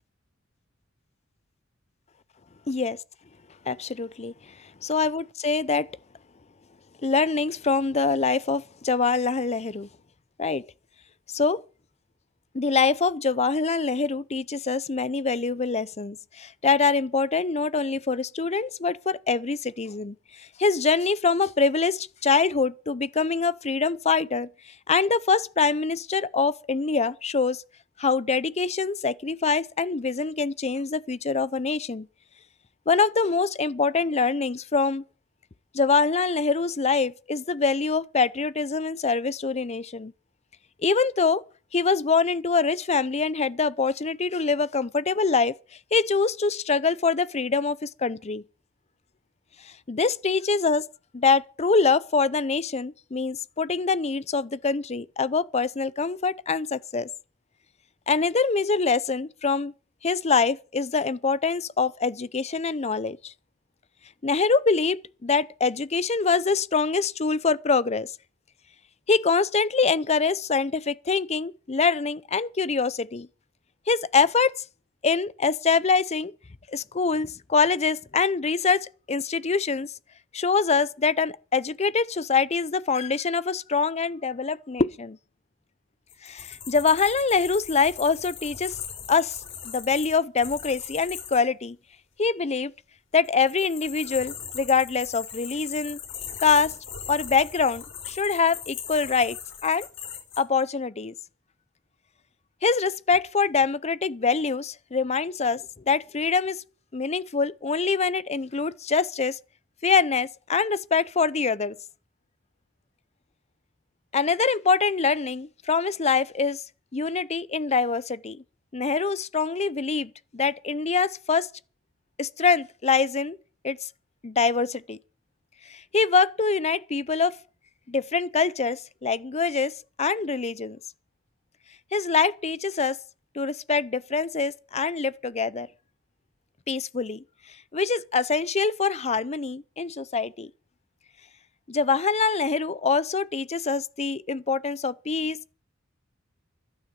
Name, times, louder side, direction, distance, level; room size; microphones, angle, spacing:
voice 1, 2.7-3.0 3.7-4.3 4.9-5.9 7.0-9.9 10.4-10.6 11.3-11.6 12.5-24.5 24.9-27.6 28.0-32.1 32.9-35.0 35.7-40.1 40.8-41.4 41.7-45.5 45.9-48.4 49.6-50.8 51.1-57.1 58.1-59.7 60.0-63.3 64.2-68.1 69.1-73.3 73.9-74.5 75.0-76.3 76.7-79.9 80.3-85.2 86.2-88.8 89.1-89.4 89.6-91.8 92.2-92.7 93.1-96.0 96.4-96.7 97.1-99.4 99.6-99.9 100.4-101.1 102.6-106.6 106.9-109.4 109.8-111.7 114.1-116.6 116.9-118.4 118.7-121.5 122.2-123.4 123.6-123.9 124.2-125.0 125.7-127.4 127.9-129.7 130.0-130.8 131.9-133.0 133.4-135.7 136.7-137.2 137.7-140.5 141.7-145.5, left 4 dB, 35° left, 0.6 m, -24 dB
sound 1, 86.1-91.4 93.2-100.4, left 8 dB, 70° left, 6.2 m, -39 dB
12.0 x 9.7 x 8.0 m
head